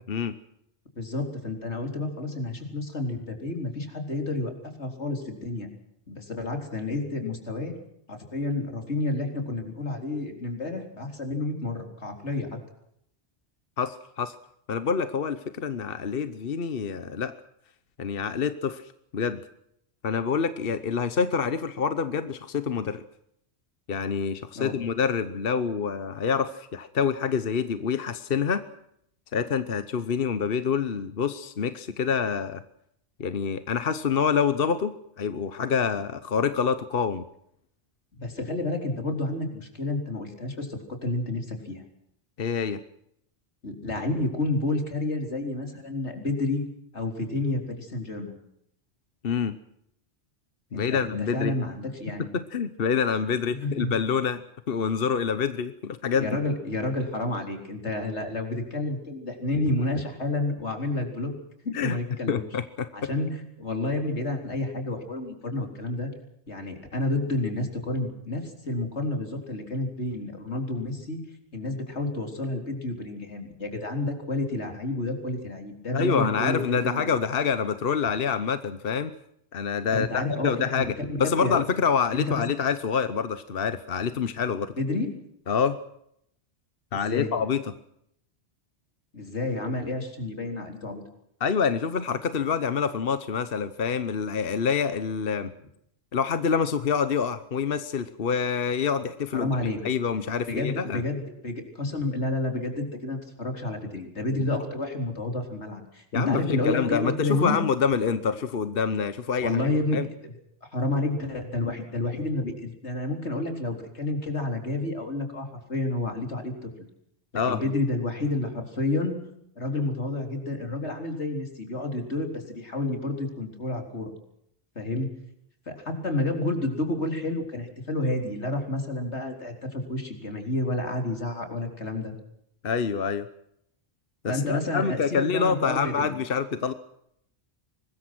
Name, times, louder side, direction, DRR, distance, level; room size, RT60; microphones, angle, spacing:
voice 1, 1.0-5.7 6.1-7.7 8.1-12.5 24.6-24.8 38.2-41.8 43.6-46.6 46.9-48.4 50.7-52.2 53.5-53.9 56.2-61.3 61.6-62.5 62.9-66.1 66.5-71.2 71.5-77.1 79.9-81.1 81.4-81.5 82.1-82.4 84.8-85.1 86.9-87.3 89.1-91.0 99.3-99.8 100.5-107.6 109.4-110.0 110.2-110.3 110.7-116.7 117.5-119.2 119.6-124.1 124.8-125.1 125.7-132.1 134.3-136.1, left 2 dB, 90° left, 4 dB, 4.3 m, -30 dB
voice 2, 13.8-14.3 14.7-17.3 18.0-19.4 20.0-23.0 23.9-28.6 29.3-32.6 33.2-37.2 42.4-42.8 49.2-49.6 50.7-51.5 52.2-56.4 61.7-62.0 62.3-62.9 75.9-79.1 79.5-84.7 85.5-85.8 86.9-87.7 91.4-95.5 96.1-99.5 99.8-101.0 106.1-109.6 109.9-110.1 117.3-117.6 132.6-133.3 134.2-136.7, left 6 dB, 60° left, 11 dB, 1.2 m, -26 dB
24.5 x 20.5 x 6.1 m, 0.75 s
omnidirectional pair, 1.1 m